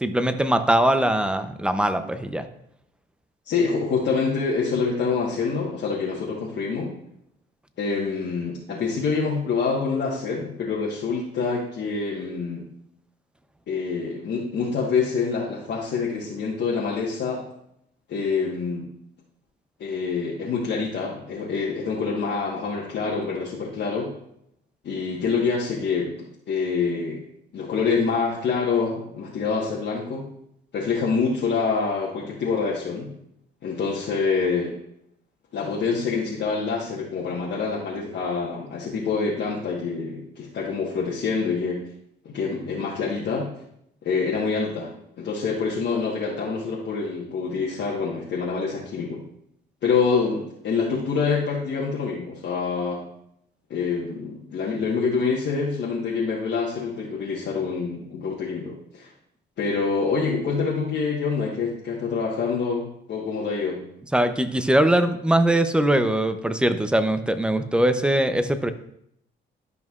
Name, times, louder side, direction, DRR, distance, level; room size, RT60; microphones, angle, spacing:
voice 1, 0.0-2.5 64.1-68.7, right 1 dB, 5° right, 10 dB, 0.6 m, -21 dB
voice 2, 3.5-6.9 7.8-12.6 13.7-17.4 18.1-18.8 19.8-24.1 24.8-26.1 26.5-27.2 27.5-30.3 30.7-33.1 33.6-34.7 35.5-41.8 42.2-43.5 44.0-49.2 49.8-53.0 53.7-59.1 59.6-63.8, left 5 dB, 60° left, -5 dB, 1.3 m, -26 dB
12.5 x 5.3 x 2.4 m, 0.74 s
cardioid pair, 90°, 20 cm